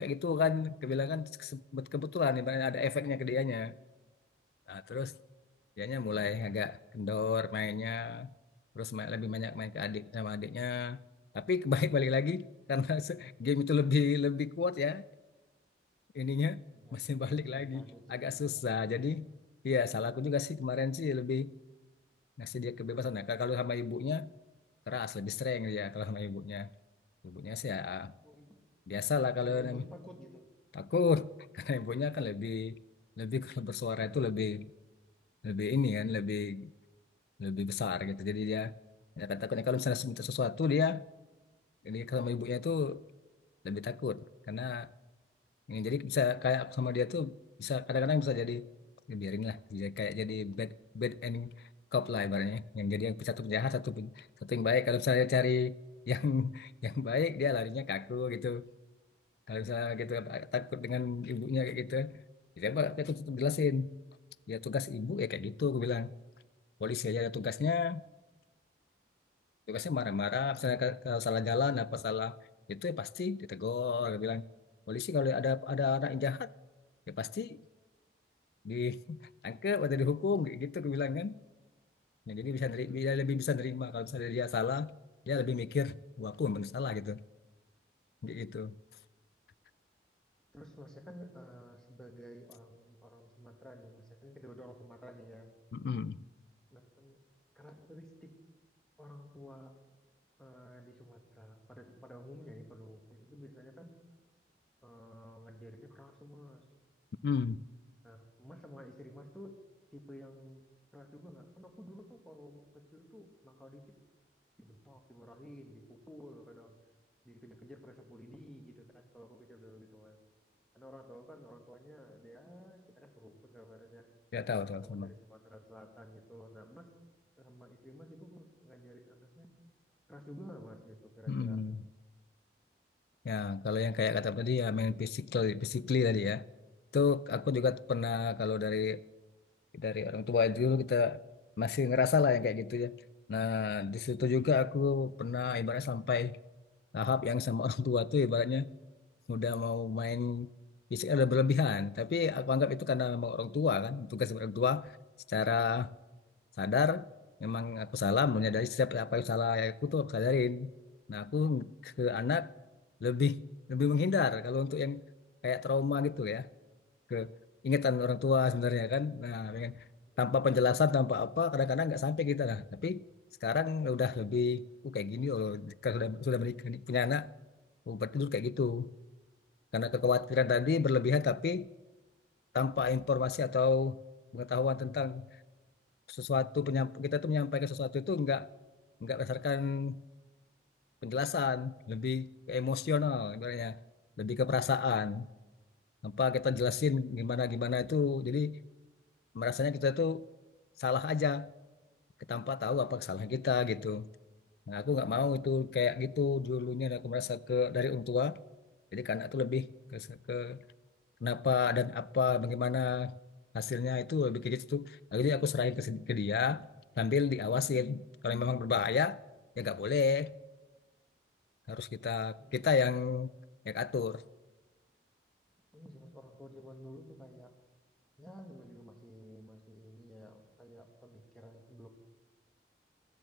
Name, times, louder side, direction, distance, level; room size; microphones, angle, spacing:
voice 1, 0.0-3.7 4.7-5.1 5.8-8.3 8.8-11.0 11.3-15.0 16.1-16.6 16.9-19.2 19.6-21.5 22.4-24.3 24.9-26.7 27.2-28.1 28.9-29.8 30.8-32.8 33.2-34.7 35.4-36.7 37.4-38.7 39.2-41.0 41.8-43.0 43.6-44.9 45.7-47.3 47.6-48.7 49.1-51.5 51.9-55.8 56.1-58.7 59.5-62.2 62.6-64.0 64.5-66.1 66.8-68.0 69.7-72.4 72.7-74.4 74.9-76.5 77.1-77.6 78.6-81.3 82.3-84.9 85.3-87.2 88.2-88.7 95.7-96.2 107.2-107.6 124.3-125.1 131.3-131.8 133.2-136.4 136.9-139.0 139.7-141.2 141.6-143.0 143.3-146.3 146.9-148.7 149.3-150.5 150.9-154.9 155.3-155.9 156.6-157.1 157.4-160.7 161.1-162.5 163.0-165.1 165.4-166.5 167.1-167.3 167.6-169.8 170.2-173.0 173.4-177.3 177.9-178.9 179.7-181.7 182.5-184.0 184.3-185.2 186.1-188.5 189.0-190.1 191.0-193.8 194.2-195.3 196.0-198.6 199.3-200.2 200.8-201.5 202.3-204.1 204.7-208.4 208.9-210.6 211.2-213.1 213.5-216.7 217.0-219.2 219.6-220.3 221.7-223.3 223.7-224.2, left 5 dB, 60° left, 0.3 m, -31 dB
voice 2, 16.7-19.1 28.2-28.6 29.3-30.5 82.4-83.5 90.5-95.5 96.7-97.2 97.5-98.3 99.0-99.7 100.4-103.9 104.8-106.6 108.0-109.6 109.9-110.6 110.9-113.8 114.6-116.8 117.2-120.2 120.7-124.1 124.7-126.9 127.4-129.5 130.1-131.6 169.5-170.2 222.4-222.6 225.7-227.5 228.2-231.9, equal, 5° left, 1.4 m, -53 dB
15.5 x 7.6 x 7.5 m
head